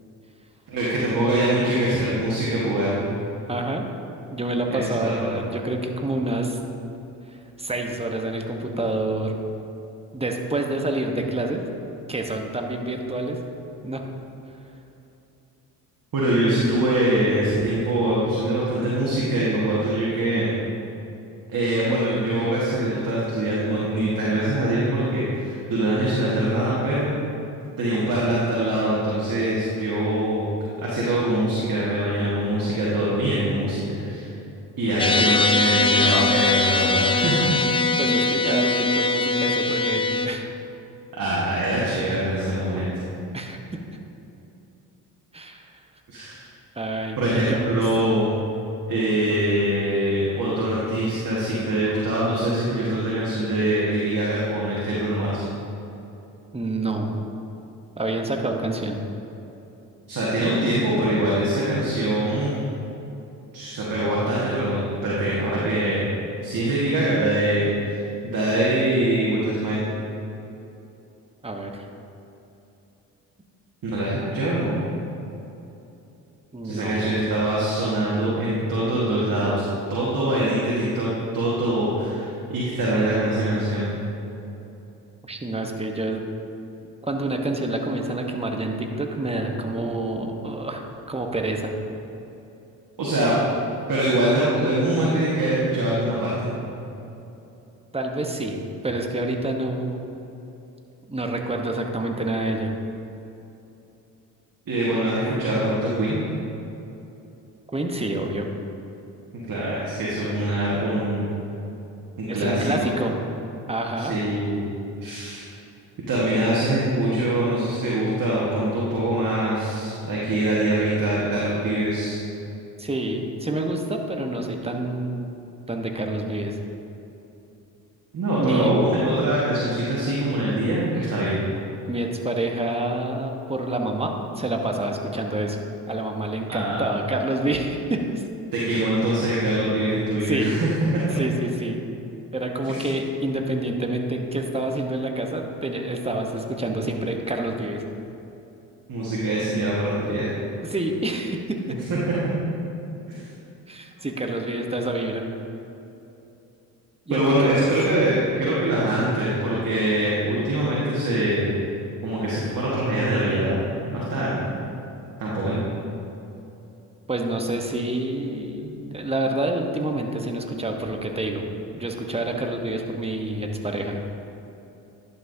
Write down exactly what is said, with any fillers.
Pero es que tampoco había mucho que hacer música jugando. Ajá. Yo me la pasaba, yo creo que como unas seis horas en el computador después de salir de clases, que son también virtuales. No. Bueno, yo sí tuve ese tiempo escuchando bastante música y me acuerdo yo que, eh, bueno, yo gracias a Dios estaba estudiando, no, ni tan gracias a Dios porque durante el año se alternaba, pero tenía un parlante al lado, entonces yo hacía todo con música, me bañaba con música, dormía con música y a veces me, me tiraba pedos, la verdad. Pues es que ya vivir con música es otro nivel. Ah, era chévere en ese momento. Ay, Por no, ya pues. ejemplo, eh, otro artista siempre me gustaba, no sé si escuchaste la canción de Lady Gaga con este Bruno Mars. No. Habían sacado canción. O sea, tiene un tiempo, pero igual esa canción se pegó bastante, pero, pero que no, que sí es Lady Gaga, la de Die With a Smile. A ver. ¿No la has escuchado? Esa canción No. estaba sonando en todos los lados, todo bailarín de TikTok, todo Instagram era con esa canción. Uy, no, es que yo cuando una canción la comienzan a quemar ya en TikTok me da como, ugh, como pereza. O sea, pero igual en algún momento tienes que haber escuchado alguna parte. Tal vez sí, pero es que ahorita no, no recuerdo exactamente nada de ella. Y bueno, has escuchado de pronto Queen. Queen sí, obvio. Claro, es que eso es una, un, un Es un clásico. clásico. Ajá. Sí. Y también hace mucho, no sé si te gusta, de pronto un poco más aquí la dinamita, Carlos Vives. Sí, sí me gusta, pero no soy tan, tan de Carlos Vives. No, pero Ni una otra cancioncita así como en el día, está bien. mi expareja por la mamá se la pasaba escuchando eso. A la mamá le encantaba Ah, Carlos Vives. te quedó entonces Carlos Vives en tu vida. Sí, sí, sí, sí. Era como que independientemente qué estaba haciendo en la casa, te- estabas escuchando siempre Carlos Vives. Música de ciudad partida. Sí, sí, Carlos Vives da esa vibra. ¿Y a Pero ti bueno, qué eso creo otros? que, creo que las antes, porque últimamente se, como que se fue a otro género y ya no está tan bueno. Pues no sé si... La verdad, últimamente sí no he escuchado por lo que te digo. Yo escuchaba a Carlos Vives por mi expareja.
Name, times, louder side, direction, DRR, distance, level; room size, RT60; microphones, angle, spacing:
voice 1, 0.7-3.1 4.7-5.4 16.1-20.5 21.5-27.1 27.8-30.4 30.8-34.3 34.8-37.5 41.1-42.9 46.1-46.4 47.2-48.3 48.9-55.4 60.1-62.7 63.5-66.0 66.4-69.8 73.8-74.8 76.6-79.6 79.9-83.9 93.0-93.4 93.9-96.5 104.7-106.2 109.3-111.2 112.2-112.7 114.0-114.7 115.0-115.4 116.1-122.2 128.1-131.4 136.5-136.7 138.5-140.7 142.7-142.9 148.9-150.3 151.9-152.0 153.1-153.2 157.1-161.5 162.0-164.5 165.2-165.6, right 1 dB, 45° right, -7 dB, 1.6 m, -23 dB
voice 2, 3.5-3.8 4.3-6.6 7.3-9.4 10.1-11.6 12.1-13.4 13.8-14.0 35.1-35.4 38.0-40.5 43.3-43.8 45.3-45.7 46.7-47.2 47.5-47.8 56.5-57.2 58.0-59.0 71.4-71.9 76.5-77.2 85.2-86.2 87.0-91.7 97.9-98.6 98.8-100.0 101.1-102.7 107.7-108.5 112.3-113.2 113.7-114.1 122.8-125.3 125.7-126.6 128.3-128.7 131.9-135.6 135.9-138.2 140.2-140.6 141.1-141.8 142.3-147.8 150.6-151.8 153.7-155.2 157.1-157.7 167.1-171.4 171.7-174.0, right 2 dB, 15° right, 3 dB, 1.0 m, -27 dB
sound 1, 35.0-40.3, left 3 dB, 15° left, 0.3 m, -21 dB
11.0 x 5.8 x 2.7 m, 2.9 s
hypercardioid pair, 50°, 46 cm